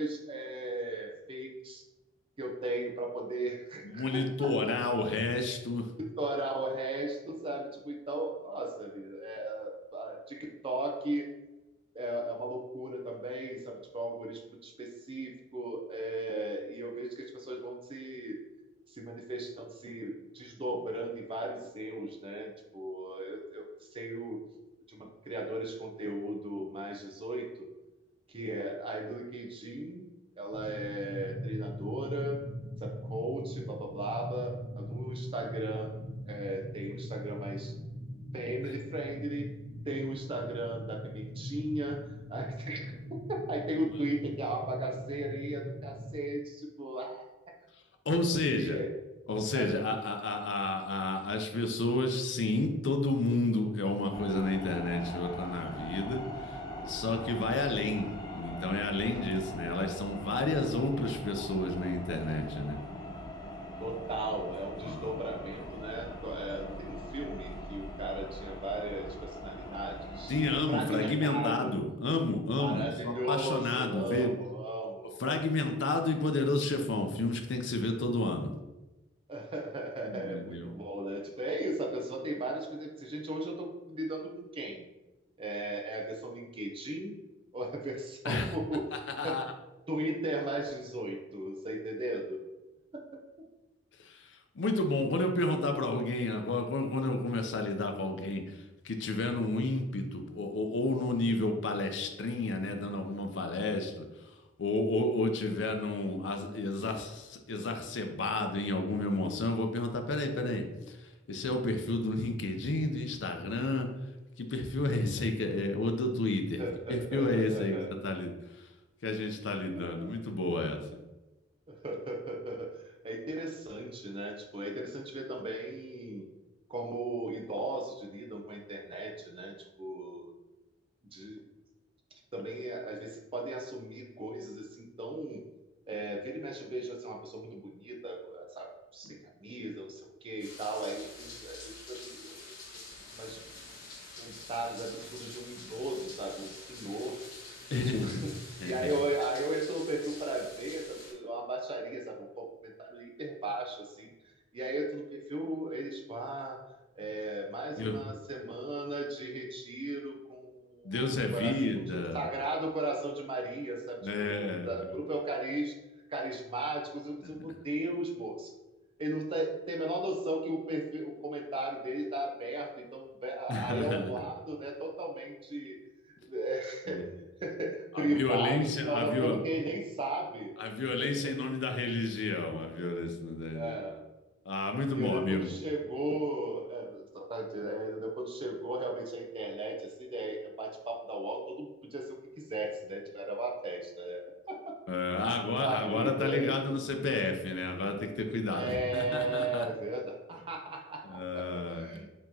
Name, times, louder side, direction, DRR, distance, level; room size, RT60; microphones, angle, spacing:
voice 1, 0.0-1.8 2.4-4.8 6.0-11.3 11.9-18.4 18.9-23.6 23.9-24.4 24.9-27.7 28.3-30.0 30.4-32.4 32.8-35.9 36.3-37.7 38.3-39.5 39.9-42.0 42.3-47.3 48.4-48.9 49.5-49.7 63.8-70.3 70.7-71.8 72.6-75.2 79.3-84.8 85.4-87.2 87.5-88.9 89.2-89.4 89.9-92.4 92.9-93.0 116.6-117.9 119.8-120.1 121.7-126.3 126.7-130.3 131.1-131.4 132.3-135.4 135.9-138.7 138.9-142.8 143.1-143.4 144.2-147.2 147.7-148.3 148.6-154.1 154.5-156.6 157.0-165.7 166.1-168.5 169.0-175.8 176.1-177.0 177.4-180.6 181.0-181.3 183.5-184.0 184.9-194.8 195.6-196.8 198.5-202.1, right 1 dB, 30° right, 2 dB, 0.5 m, -36 dB
voice 2, 3.8-5.9 48.1-48.8 49.3-62.8 64.8-65.1 70.3-74.3 75.2-78.5 80.1-80.7 88.2-88.5 88.9-89.5 94.0-94.3 94.5-104.1 104.6-113.9 114.4-116.6 116.9-117.8 118.0-118.7 119.0-121.0 147.7-148.3 148.6-148.9 157.8-158.0 160.8-162.2 164.0-164.9 173.5-174.1 176.9-177.0 177.9-179.4 180.6-183.8 184.5-185.5 194.9-199.7 201.0-202.0, left 2 dB, 75° left, 5 dB, 0.5 m, -31 dB
sound 1, 30.5-46.1, equal, 10° right, 1.3 m, -41 dB
sound 2, 54.1-70.6, left 1 dB, 20° left, 0.4 m, -42 dB
sound 3, 140.4-151.1, left 3 dB, 55° left, 1.4 m, -48 dB
4.4 x 3.0 x 2.8 m, 1.0 s
head